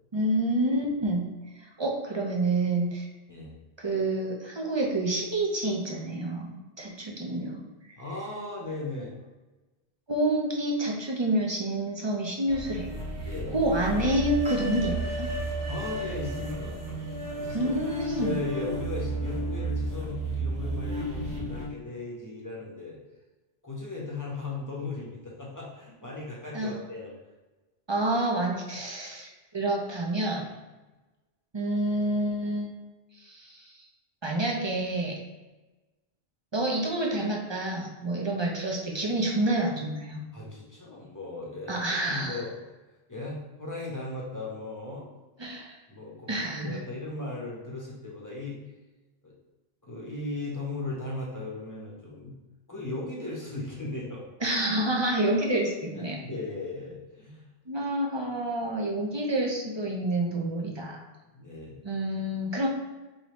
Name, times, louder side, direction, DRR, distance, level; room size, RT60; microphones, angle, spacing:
voice 1, 0.1-1.3 1.8-3.1 3.8-7.6 10.1-12.9 13.5-15.3 17.5-18.4 26.5-26.7 27.9-29.3 29.5-30.5 31.5-32.7 33.2-33.7 34.2-35.2 36.5-40.3 41.7-42.4 45.4-45.8 46.3-46.8 54.4-56.2 57.7-61.0 61.8-62.7, right 1 dB, 35° right, -1 dB, 0.5 m, -28 dB
voice 2, 8.0-9.1 13.2-13.6 15.7-16.7 17.4-17.7 18.2-23.0 23.6-27.1 40.3-41.8 42.1-42.5 43.1-45.1 45.9-48.6 49.2-49.3 49.9-52.3 52.7-54.2 55.9-57.4 61.3-61.8, left 2 dB, 20° left, -4 dB, 0.8 m, -37 dB
Exploring Dark Places - Atmosphere - by Dom Almond, 12.5-21.7, right 1 dB, 60° right, 1.1 m, -32 dB
4.8 x 2.6 x 3.0 m, 1.2 s
omnidirectional pair, 1.1 m